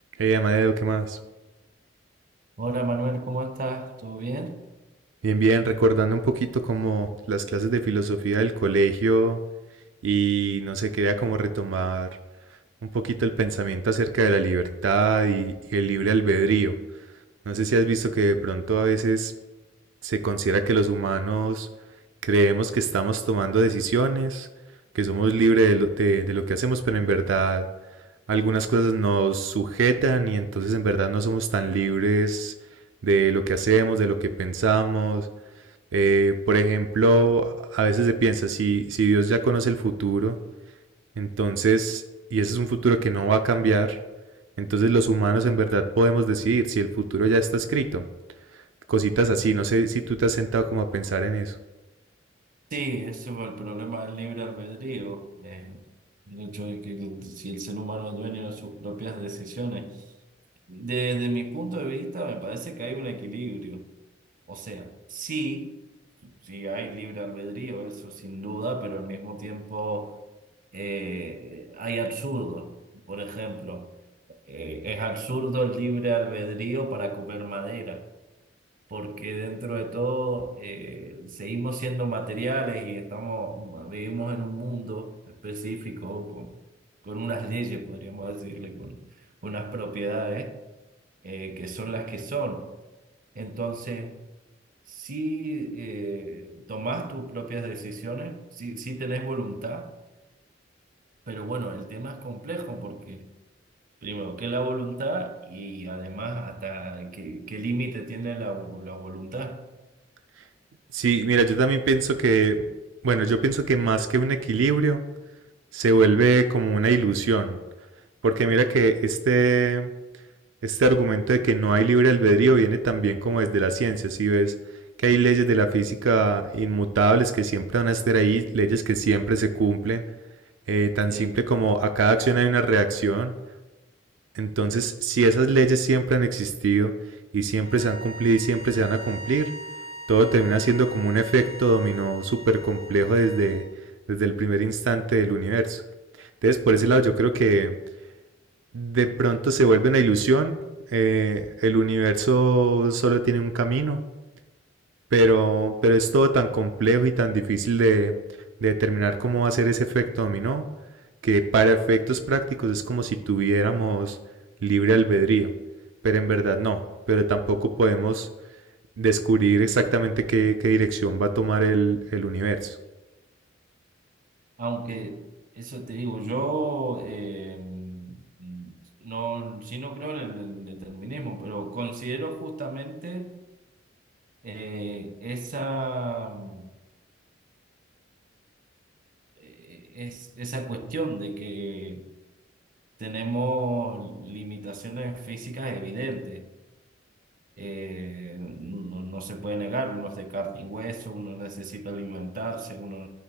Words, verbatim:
Hey, Amadeo, ¿qué más? Hola Manuel, ¿cómo estás? ¿Todo bien? Bien, bien, recordando un poquito como las clases de filosofía del colegio y no sé, quería como retomar un poquito el pensamiento acerca de la libertad y, y el libre albedrío. No sé si has visto que de pronto a veces se considera que los humanos creemos que estamos tomando decisiones, que somos libres de lo, de, de lo que hacemos, pero en verdad algunas cosas nos sujetan y entonces en verdad no somos tan libres de lo que hacemos, de lo que pensamos. Eh, por ejemplo, a veces se piensa, si, si Dios ya conoce el futuro, entonces, y ese es un futuro que no va a cambiar, entonces los humanos en verdad podemos decidir si el futuro ya está escrito. Cositas así, no sé si tú te has sentado como a pensar en eso. Sí, ese fue el problema del libre albedrío, eh, el hecho de que el- si el ser humano es dueño de sus propias decisiones. Desde mi punto de vista, me parece que hay un equilibrio. O sea, sí, sí hay libre albedrío, eso sin duda, pero al mismo tiempo eh, hay absurdo. Por ejemplo, eh, es absurdo el libre albedrío para comer madera, porque dentro de todo eh, seguimos siendo materiales y estamos, vivimos en un mundo específico con, con unas leyes, podríamos decirle, con unas propiedades eh, que son las que son. Entonces, si eh, tomás tus propias decisiones, si, si tenés voluntad, pero bueno, el tema es complejo porque primero, ¿qué es la voluntad? Y además, hasta qué, qué límite tiene la, la voluntad. Sí, mira, yo también pienso que, bueno, yo pienso que más que un equilibrio, se vuelve como una ilusión. Porque mira que este, este argumento de que no hay libre albedrío viene también como desde la ciencia. Si ves que hay leyes de la física inmutables que siempre van a estar ahí, leyes que siempre se cumplen, eh, tan simple como a cada acción hay una reacción. Entonces, si esas leyes siempre han existido y siempre se han cumplido y siempre se van a cumplir, todo termina siendo como un efecto dominó súper complejo desde, desde el primer instante del universo. Entonces, por ese lado, yo creo que de pronto se vuelve una ilusión. Eh, el universo solo tiene un camino, pero, pero es todo tan complejo y tan difícil de, de determinar cómo va a ser ese efecto dominó, que para efectos prácticos es como si tuviéramos libre albedrío, pero en verdad no, pero tampoco podemos descubrir exactamente qué, qué dirección va a tomar el, el universo. Aunque, eso te digo, yo eh, no, sí no creo en el determinismo, pero considero justamente eh, esa, eh, es, esa cuestión de que tenemos limitaciones físicas evidentes. Eh, no, no se puede negar, uno es de carne y hueso, uno necesita alimentarse, uno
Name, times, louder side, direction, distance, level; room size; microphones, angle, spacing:
voice 1, 0.2-1.2 5.2-9.4 10.0-12.1 12.9-16.7 17.5-19.3 20.0-21.7 22.2-24.5 24.9-27.7 28.3-32.5 33.0-35.3 35.9-40.4 41.2-42.0 42.3-44.0 44.6-48.0 48.9-51.5 110.9-112.7 113.0-115.0 115.7-117.6 118.2-119.9 120.6-124.5 125.0-130.0 130.7-133.3 134.4-136.9 137.3-139.5 140.1-143.6 144.1-145.8 146.2-147.8 148.7-150.5 150.9-154.0 155.1-158.1 158.6-160.7 161.2-164.2 164.6-165.5 166.0-166.8 167.1-168.3 169.0-172.8, right 3 dB, 85° right, 0.4 m, -22 dB
voice 2, 2.6-4.6 52.7-55.8 56.3-60.0 60.7-63.9 64.5-65.8 66.2-70.2 70.7-73.9 74.5-78.0 78.9-86.6 87.0-89.0 89.4-90.6 91.2-92.7 93.3-94.2 94.9-99.9 101.3-103.3 104.0-109.7 131.1-131.4 174.6-175.2 175.6-183.4 184.4-186.7 189.4-192.1 193.0-196.5 197.6-203.1, right 2 dB, 45° right, 0.6 m, -32 dB
sound 1, 137.6-143.7, right 1 dB, 40° left, 1.1 m, -40 dB
11.0 x 5.6 x 2.3 m
head